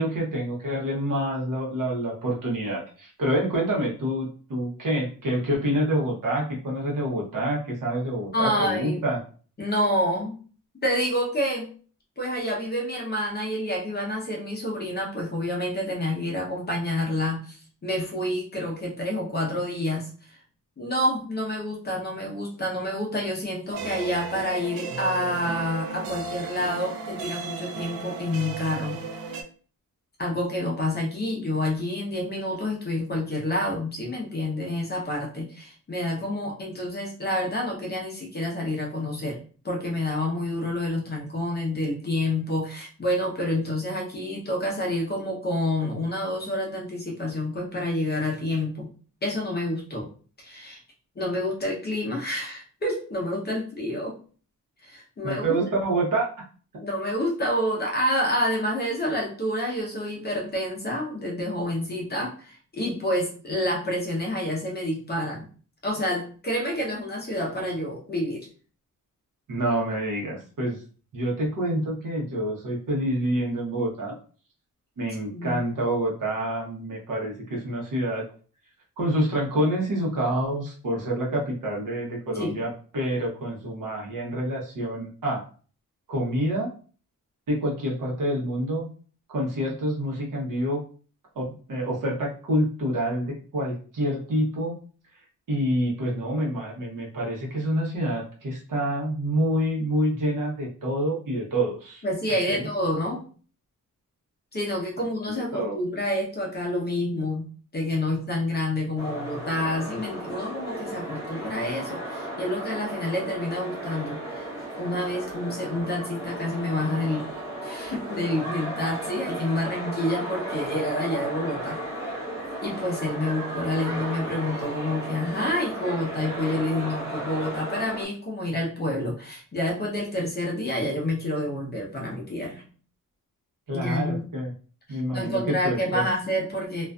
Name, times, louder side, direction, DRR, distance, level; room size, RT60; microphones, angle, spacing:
voice 1, 0.0-9.2 55.2-56.3 69.5-70.8 71.1-74.2 75.0-78.2 79.0-85.4 86.1-86.7 87.5-88.9 89.3-90.8 91.4-94.8 95.5-102.0 102.5-102.7 105.3-105.8 133.7-134.5 134.9-136.0, right 1 dB, 65° right, -3 dB, 0.9 m, -27 dB
voice 2, 8.3-9.0 9.6-10.3 10.8-11.7 12.2-17.5 17.8-20.1 20.8-29.0 30.2-39.4 39.6-48.9 49.2-50.1 50.4-50.8 51.2-54.1 54.8-55.5 56.8-65.5 65.8-68.5 75.3-75.6 82.3-82.6 102.0-103.2 104.5-114.5 114.8-117.3 117.6-121.8 122.6-132.6 133.7-134.2 134.9-136.8, left 1 dB, 30° left, -2 dB, 0.7 m, -28 dB
sound 1, 23.7-29.4, right 4 dB, 90° right, 0.5 m, -35 dB
sound 2, 109.0-128.1, right 1 dB, 10° right, 0.7 m, -34 dB
2.5 x 2.4 x 2.2 m, 0.41 s
wide cardioid pair, 170°, 34 cm